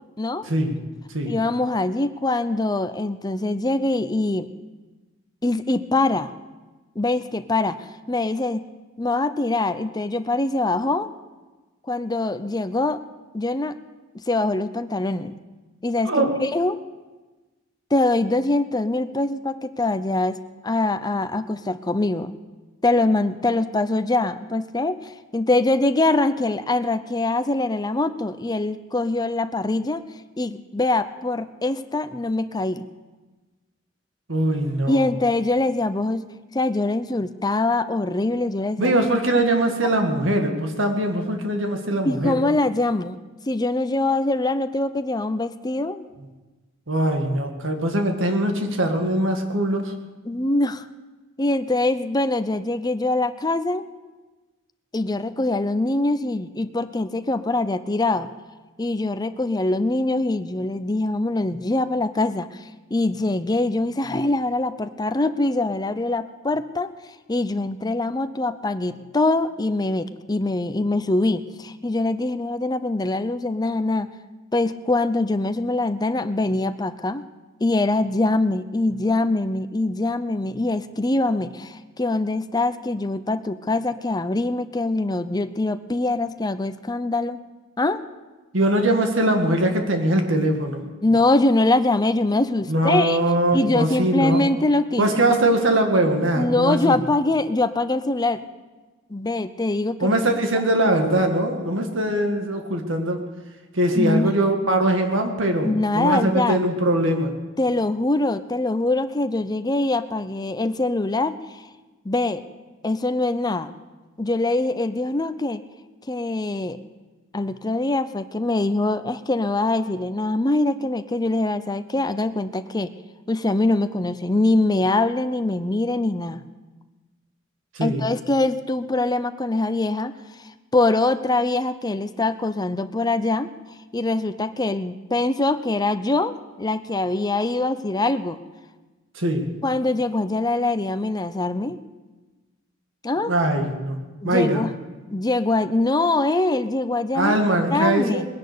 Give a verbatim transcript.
¿no? Sí, sí. Íbamos allí cuando entonces llegue y, y, y para, ¿ves que para? Me dice, me vas a tirar. Entonces yo paré y se bajó. Cuando llegó, yo no, se bajó los pantalones. ¿Y sabes qué me dijo? Te doy doscientos mil pesos para que te vayas a, a, a acostar conmigo. Te los, man- te los paso ya, ¿puedes creer? Entonces yo llegué, arranqué, el- arranqué, aceleré la moto y él cogió la parrilla y vea, por esta no me caí. Uy, Y no. entonces yo le decía, vos, o sea, yo le insultaba horrible, yo le decía, Ve, ¿vos por qué no llamaste a la mujer? Vos también, ¿vos por qué no llamaste a la ¿y cómo mujer? la llamo? Si yo no llevo el celular, no tengo que llevar un vestido. Ay, no, ca- vos se metés en unos chicharrones más culos. No. Y entonces, bueno, ya llegué yo a la casa. Y yo recogí a los niños y, y porque él se quedó por allá tirado. Y yo recogí a los niños y yo les dije, vámonos ya para la casa. Y llegué y yo, Isabel, abre la puerta rápido. Isabel abrió la puerta y yo entré en la moto, apagué todo y me, met- y me, y me subí. Y yo les dije, no vayan a prender las luces, nada, nada. Pues cuando yo me sumo a la ventana, venía para acá. Y era llame y llámeme y llámeme y escríbame que dónde estás, que yo voy para tu casa, que abrime, que si no yo tiro piedras, que hago escándalo. ¿Ah? Y vos no llamaste a la mujer ya que tenía el teléfono. No, yo no la llamé, yo me asusté. Y No, yo vos sí, simplemente no. lo que Pues que a vos hice, te gusta la huevonada, ¿cómo no, yo así? apagué, yo apagué el celular. Ve, te digo que Vos me estás diciendo la verdad, ¿no? No me estás ocultando que si algo na- yo paro a man, pero no me nada, vas a o meter en un sea, problema. te lo juro, te lo juro que yo llegué y apagué el celular. Ve, eso no es nada. Yo le dije, él dijo, no, que, que al otro día fue que me dijo, es que no vas a decirle nada, Mayra, que me que yo le dije, ¿sabe qué? Haga de cuenta que usted a mí no me conoce, ni me hable, ni me mire, ni nada. Entonces, Sí. ¿qué es tu problema con esa vieja? Por otra vieja que él estaba acosando por allá, y resulta que él pensó que era yo la que había ido a decir algo. Sí. Cuando llegó allá a la heladería a amenazarme, ¿ah? Ay, no. Llegó, Mayra. llegó, a- no, él llegó allá a Ah, el marica amenazarme. ese.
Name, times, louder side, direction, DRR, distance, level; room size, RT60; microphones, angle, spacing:
voice 1, 0.4-0.8 1.1-1.4 16.1-16.3 34.3-35.1 38.8-42.4 46.9-49.9 88.5-90.9 92.7-94.4 95.0-97.0 100.0-103.2 103.7-107.4 127.7-128.1 139.2-139.5 143.3-144.6 147.2-148.3, right 1 dB, 75° right, 4 dB, 2.0 m, -22 dB
voice 2, 1.3-4.5 5.4-6.3 7.0-8.6 9.0-11.1 11.9-13.0 13.3-13.7 14.3-15.3 15.8-16.8 17.9-20.4 20.6-22.3 22.8-25.0 25.3-30.1 30.4-32.8 34.9-36.2 36.5-38.9 42.0-43.2 43.5-46.0 50.3-50.9 51.4-53.9 54.9-58.3 58.8-62.6 62.9-66.9 67.3-74.1 74.5-77.2 77.6-87.4 87.8-88.0 91.0-93.2 93.5-95.2 96.4-98.4 99.1-100.2 103.9-104.3 105.6-106.6 107.6-111.6 112.0-112.5 112.8-113.7 114.2-115.6 116.1-116.8 117.3-122.9 123.3-126.4 127.8-130.1 130.7-133.5 133.9-138.4 139.6-141.8 143.0-143.3 144.2-144.7 145.1-147.4 147.7-148.2, left 2 dB, 20° left, 11 dB, 0.6 m, -23 dB
20.0 x 10.5 x 6.8 m, 1.2 s
head